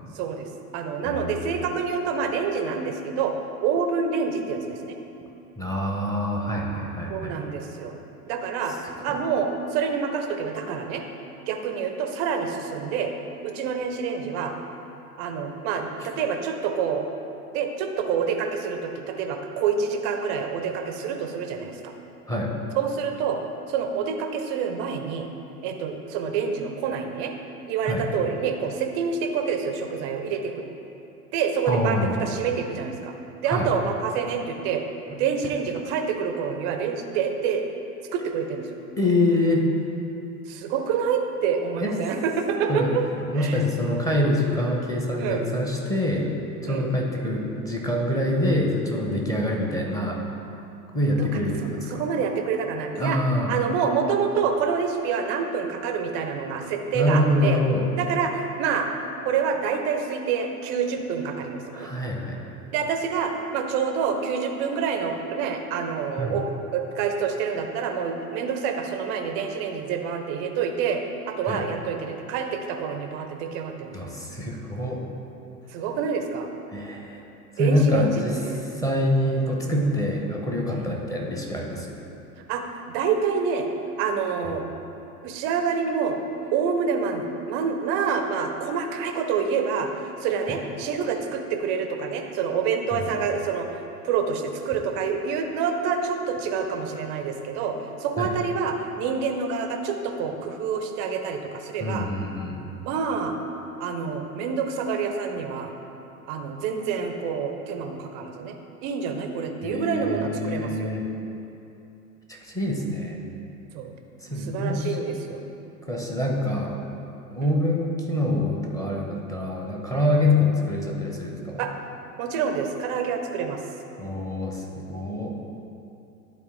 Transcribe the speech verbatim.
そうです。あのなので正確に言うと、まあ、レンジなんですけど、オーブンレンジってやつですね。ああ、はいはいはい。そうなんですよ。だからあもうそれに任しとけば、だからね、逆に言うとさらに進んで、うちの電子レンジはあの、まあ、例えばちょっとこうでちょっとこうお出かけするとき、例えば小いちじかんぐらいお出かけするとするじゃないですか。はい。そうすると、そのお出かけする前に、えっと、そのレンジの庫内にね、言われた通りにこうセッティングしていくわけですよ、食材を入れていく。で、そこでバンって蓋閉めていくじゃないですか。で、あとはお任せねって言って、電子レンジが帰ってくる頃にはレンジでで作ってくれてるんですよ。えー、すごくないって思いません？もしかしてその帰る時間を計算逆算して、ちょうど帰ってくる時間ぐらいでちょうど出来上がるみたいなことやってくれるんですか？そこまでやってくれたかな。いや、あのもうもともとこのレシピは何分かかるみたいなのが設定があって、だからまあこれは大体推定きゅうじゅっぷんかかります。はい。で、私が、まあ、ちょうどきゅうじゅっぷんぐらいのね、あの、外出をしてるんだったら、もうめんどくさいからその前に電子レンジに全部バンって入れといて、あとはやっといてねって、帰ってきた頃にバンって出来上がってる。すごい。すごくないですか？電子レンジ実際にこう作って、これよかったみたいなレシピあります？あ、大体ね、あの仕上がりもおおむねまあまあまあ細かいことを言えば、それはね、シェフが作ってくれるとかね、そのお弁当屋さんがそのプロとして作るとかいうのとはちょっと違うかもしれないですけど、そこあたりは人間の側がちょっとこう工夫をしてあげたりとかすれば、まああの面倒くさがり屋さんにはあの全然こう手間もかからずね、いいんじゃないこれっていうぐらいのものは作れますよ。めちゃくちゃいいですね。そう、素晴らしいんですよ。昔なんかオーブン機能とかあるんだったら、なんか唐揚げとかも作れちゃったりするんですか？あ、もちろんです。唐揚げは作れます。おー、すごい。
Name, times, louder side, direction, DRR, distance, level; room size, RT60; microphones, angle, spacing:
voice 1, 0.1-3.3 3.6-5.0 7.1-7.9 8.3-8.8 9.0-11.0 11.5-13.1 13.4-14.5 15.2-17.1 17.5-21.9 22.7-23.4 23.7-25.3 25.6-27.3 27.7-30.6 31.3-33.1 33.4-34.8 35.2-37.6 38.1-38.7 40.5-43.1 43.3-43.6 45.2-45.5 46.7-46.9 51.2-51.4 51.9-53.2 53.5-57.6 58.0-58.9 59.2-61.9 62.7-66.4 66.7-73.9 75.7-76.5 77.6-78.6 79.6-80.0 80.7-80.9 82.4-82.6 82.9-83.7 84.0-84.6 85.2-86.2 86.5-93.7 94.0-102.1 102.8-103.4 103.8-105.7 106.3-110.9 113.7-113.9 114.4-115.4 117.4-117.6 121.6-121.7 122.2-123.6, right 6 dB, 25° right, 5 dB, 0.4 m, -27 dB
voice 2, 1.0-1.5 5.6-7.4 8.8-9.2 16.0-16.1 22.3-22.5 27.9-28.0 31.7-32.3 33.5-33.7 39.0-39.7 41.8-41.9 42.7-42.9 43.2-46.4 46.6-50.2 50.9-52.0 53.0-53.5 56.9-57.9 61.7-62.4 66.2-66.4 71.4-71.6 73.9-75.0 76.7-77.2 77.6-78.4 78.7-82.0 84.5-84.6 90.5-90.6 92.9-93.1 98.2-98.3 101.8-102.6 109.6-111.1 112.4-113.2 114.2-115.0 115.9-116.8 117.3-121.6 124.0-125.4, left 1 dB, 10° left, -1 dB, 0.7 m, -25 dB
11.0 x 4.1 x 3.7 m, 2.8 s
figure-of-eight pair, 90°, 45 cm